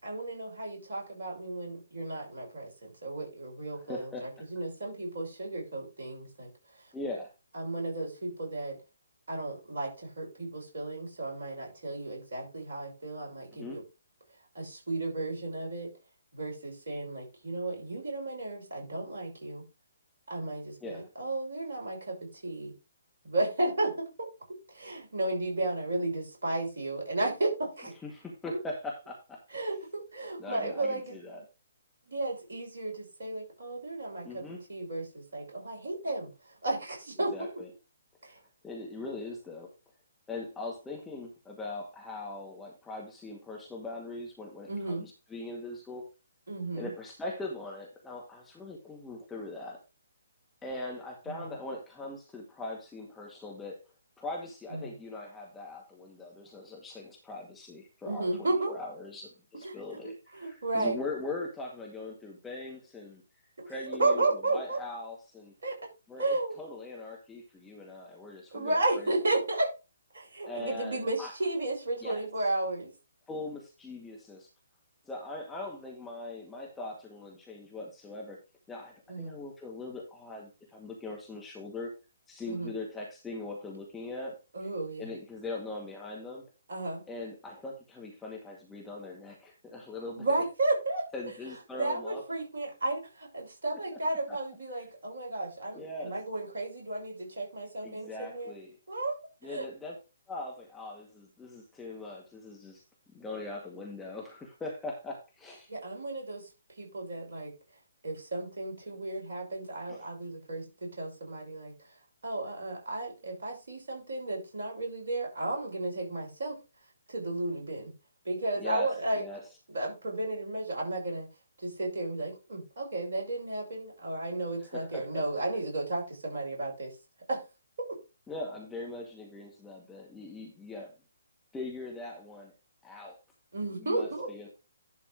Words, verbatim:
I want to know how you talk about me when you're not in my presence, or what your real feelings are. Because, you know, some people sugarcoat things. Like, yeah, I'm one of those people that I don't like to hurt people's feelings, so I might not tell you exactly how I feel. I might give mm-hmm. you a sweeter version of it versus saying, like, you know what, you get on my nerves, I don't like you. I might just yeah. be like, oh, you're not my cup of tea. But knowing deep down, I really despise you. And I feel like... no, I can, I can like see that. Yeah, it's easier to say, like, oh, they're not my mm-hmm. cup of tea versus, like, oh, I hate them. Like, so... Exactly. It, it really is, though. And I was thinking about how, like, privacy and personal boundaries when, when it mm-hmm. comes to being invisible mm-hmm. and the perspective on it. Now, I was really thinking through that. And I found that when it comes to the privacy and personal bit, privacy, I think you and I have that out the window. There's no such thing as privacy for our twenty-four hours of visibility. Right. We're, we're talking about going through banks and credit unions and the White House, and we're it's total anarchy for you and I. We're just, we're going crazy. And it can be mischievous for twenty-four yes, hours. Full mischievousness. So I, I don't think my, my thoughts are going to change whatsoever. Now, I, I think I will feel a little bit odd if I'm looking over someone's shoulder, seeing mm-hmm. who they're texting and what they're looking at, Ooh, yeah. and because they don't know I'm behind them. Uh-huh. And I feel like it can be funny if I just breathe on their neck a little bit. Right? And just throw that them would off. Freak me out. I, stuff like that would probably be like, oh my gosh, I'm, yes. am I going crazy? Do I need to check myself? Exactly. Yeah, that, that's. Oh, I was like, oh, this is this is too much. This is just going out the window. Yeah, I'm one of those people that, like, if something too weird happens, I, I'll be the first to tell somebody, like, oh, uh, I if I see something that's not really there, I'm going to take myself to the loony bin. Because yes, I, like, yes. a preventative measure, I'm not going to just sit there and be like, hmm, okay, that didn't happen, or I know it's not there. No, I need to go talk to somebody about this. No, I'm very much in agreement with that, Ben. You, you, you got to figure that one out. Mm-hmm. You must figure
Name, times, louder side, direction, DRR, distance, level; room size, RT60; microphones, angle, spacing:
voice 1, 0.0-6.5 7.5-8.8 9.3-13.8 14.5-15.9 16.3-19.6 20.3-22.7 23.2-24.3 24.7-27.9 28.5-28.6 29.5-31.2 32.1-37.5 38.2-38.4 44.7-45.0 46.5-46.9 51.3-51.5 54.7-54.9 58.0-58.7 59.6-59.8 60.3-61.0 63.6-64.8 65.6-65.7 66.2-66.6 68.5-69.7 70.1-72.9 79.1-79.4 82.5-82.7 84.5-85.1 86.7-87.1 90.2-91.0 91.7-98.5 98.9-99.1 99.5-99.7 105.7-106.5 106.8-107.5 108.0-111.7 112.2-116.6 117.1-117.9 118.2-119.2 119.7-121.3 121.6-126.9 127.3-127.4 127.9-128.0 133.5-134.3, right 2 dB, 55° right, -1 dB, 6.2 m, -33 dB
voice 2, 3.7-4.2 6.9-7.3 13.5-13.8 20.8-21.1 28.0-29.4 30.4-31.4 34.2-34.6 37.3-37.7 38.6-39.7 40.3-46.0 46.7-49.8 50.6-53.8 54.2-63.2 63.7-65.5 66.1-69.1 70.5-71.3 72.0-72.2 73.3-74.5 75.1-78.4 78.7-81.9 82.3-84.4 85.0-86.4 87.1-90.3 91.1-92.2 93.7-93.8 94.3-94.4 95.7-96.1 97.8-98.7 99.4-99.9 100.3-102.8 103.1-105.7 109.9-110.0 118.6-118.9 119.2-119.4 124.7-125.2 128.3-130.9 131.5-132.5 132.8-133.2 133.7-134.5, left 2 dB, 10° left, -1 dB, 2.0 m, -41 dB
11.5 x 4.1 x 5.0 m, 0.28 s
figure-of-eight pair, 135°, 0 cm